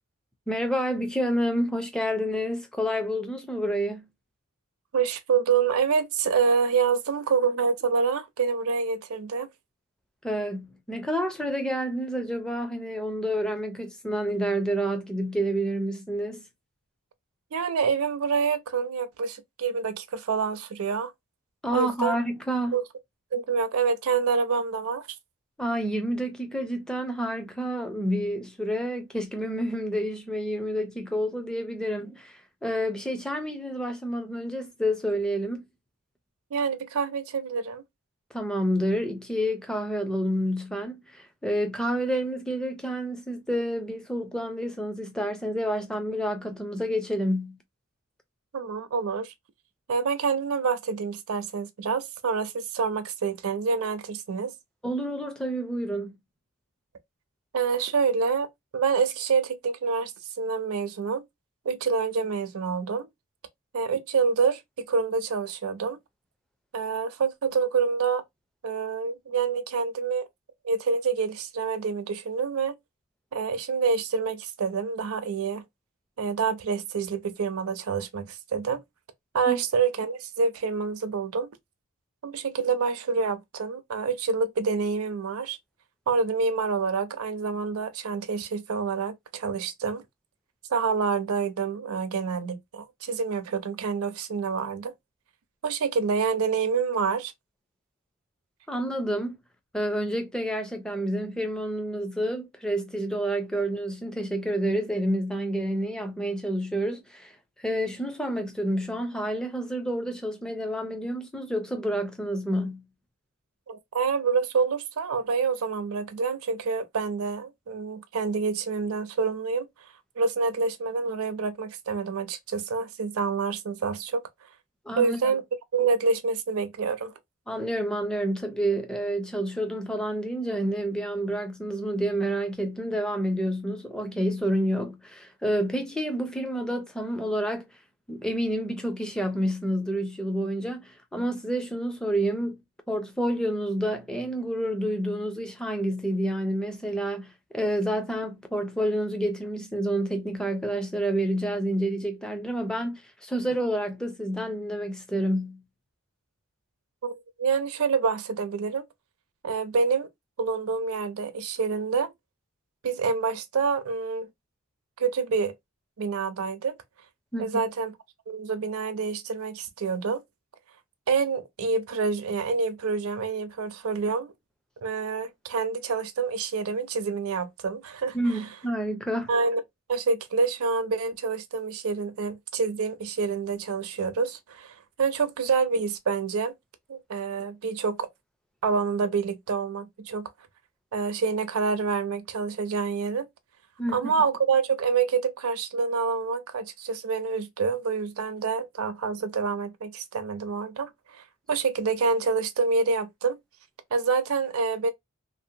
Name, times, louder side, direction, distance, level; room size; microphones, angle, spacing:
voice 1, 0.5-4.0 10.2-16.4 21.6-22.7 25.6-35.6 38.3-47.6 54.8-56.1 79.5-79.6 98.7-99.4 99.7-112.8 124.9-125.3 127.5-137.7 138.1-142.6 142.9-155.6 167.3-167.6 178.1-179.3 193.8-194.1, equal, 5° left, 0.4 m, -29 dB
voice 2, 4.9-9.5 17.5-21.1 21.7-22.2 22.7-22.8 23.3-25.1 36.5-37.8 48.5-49.3 49.9-54.5 57.5-58.5 58.7-60.1 60.4-61.2 61.7-63.1 63.7-66.0 66.7-68.2 68.6-70.3 70.6-72.7 73.3-75.6 76.2-78.8 79.3-81.5 82.2-85.6 86.1-90.0 90.7-94.9 95.6-97.3 113.7-119.7 120.2-124.2 125.0-125.4 125.7-127.1 157.0-157.1 157.4-158.9 159.4-160.1 160.4-162.1 162.8-164.3 165.0-165.5 166.0-166.7 167.4-167.9 168.3-170.2 171.1-174.3 174.8-178.2 179.3-179.6 179.9-186.5 186.9-188.1 188.6-190.3 190.9-193.3 193.9-203.4 203.9-204.9, right 5 dB, 85° right, 0.5 m, -27 dB
2.6 x 2.0 x 2.6 m
head